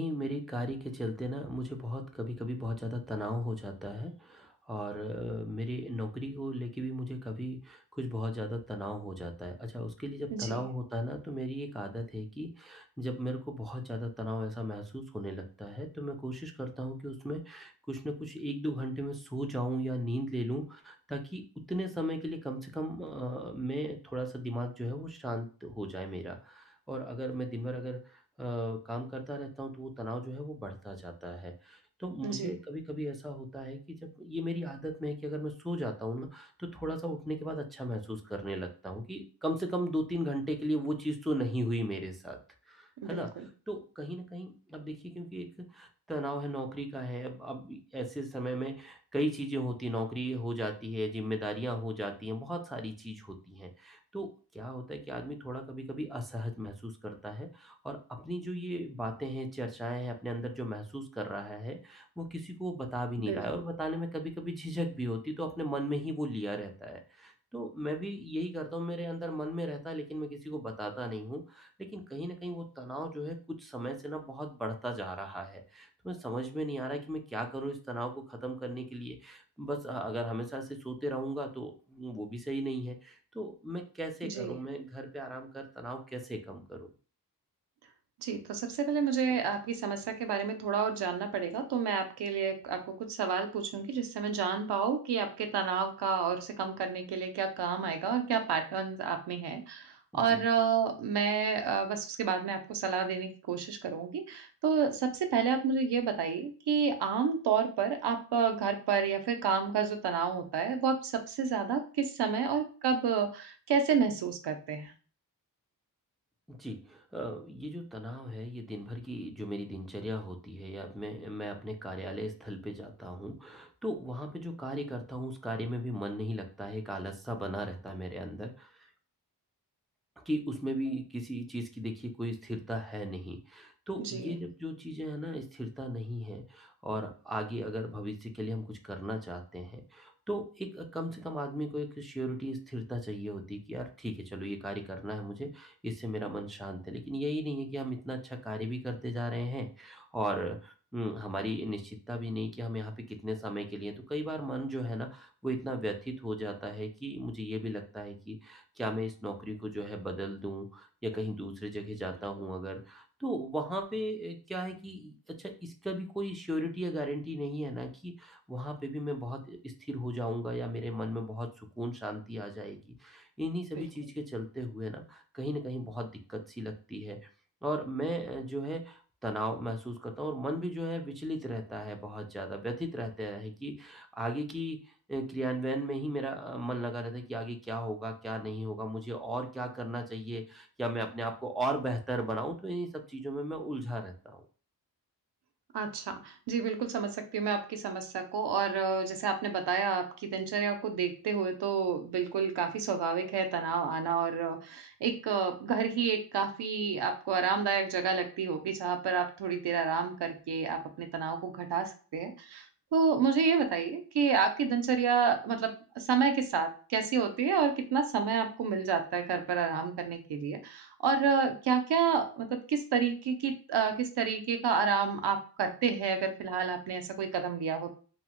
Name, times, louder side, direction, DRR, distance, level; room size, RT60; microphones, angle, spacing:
voice 1, 0.0-21.4 21.7-42.4 42.7-54.3 54.5-86.9 100.3-100.4 116.5-128.9 130.2-177.2 177.6-194.4, equal, ahead, 3 dB, 0.4 m, -37 dB
voice 2, 10.3-10.6 32.2-32.5 43.0-43.5 63.2-63.4 84.2-84.6 88.2-114.9 134.0-134.4 173.8-173.9 195.7-212.7 212.9-228.0, right 6 dB, 90° right, 7 dB, 0.6 m, -30 dB
2.8 x 2.1 x 2.9 m, 0.38 s
wide cardioid pair, 130°, 39 cm